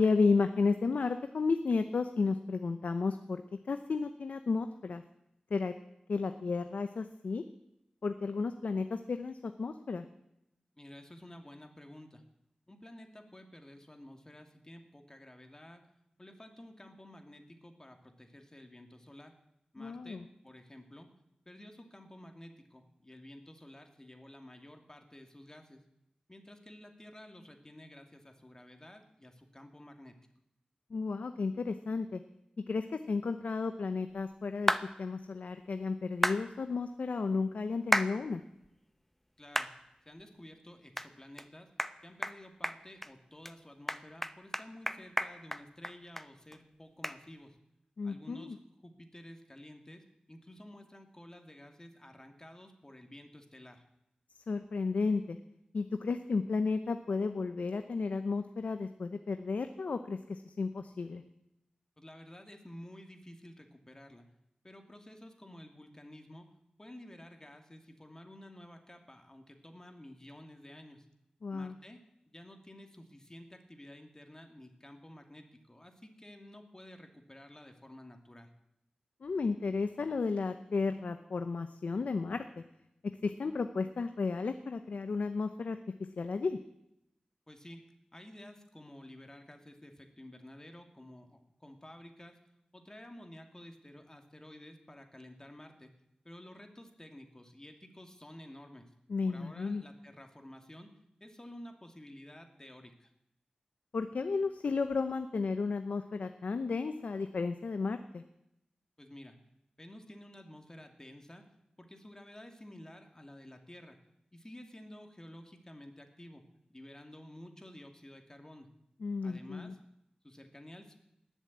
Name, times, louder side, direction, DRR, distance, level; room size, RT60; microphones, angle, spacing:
voice 1, 0.0-3.4 3.7-5.0 5.5-5.7 6.1-7.4 8.0-10.1 19.8-20.3 30.9-32.2 32.7-38.4 48.0-48.6 54.5-55.4 55.7-61.2 71.4-71.8 79.2-82.6 83.2-85.8 86.2-86.6 99.1-99.8 103.9-108.2 119.0-119.7, left 4 dB, 85° left, 9 dB, 0.7 m, -33 dB
voice 2, 10.8-12.2 12.7-15.8 16.2-19.3 19.7-21.1 21.5-25.8 26.3-30.1 39.4-39.7 40.1-41.7 42.0-47.6 48.0-53.8 62.0-64.2 64.6-66.5 66.8-71.1 71.5-72.0 72.3-78.5 87.5-87.8 88.1-92.4 92.7-95.9 96.2-98.9 99.2-100.9 101.2-103.1 109.0-109.3 109.8-111.4 111.8-114.0 114.3-116.4 116.7-118.7 119.2-119.8 120.2-121.0, left 1 dB, 25° left, 5 dB, 2.4 m, -52 dB
sound 1, 34.7-34.9 36.2-36.4 37.9-38.1 38.6-38.7 39.5-39.7 40.2-40.3 41.0-41.1 41.4-41.5 41.8-41.9 42.2-42.4 42.6-43.1 43.4-43.5 43.9-46.3 46.5-46.6 47.0-47.2, equal, 10° left, 0.8 m, -31 dB
19.0 x 7.2 x 8.6 m, 0.81 s
wide cardioid pair, 60°, 2 cm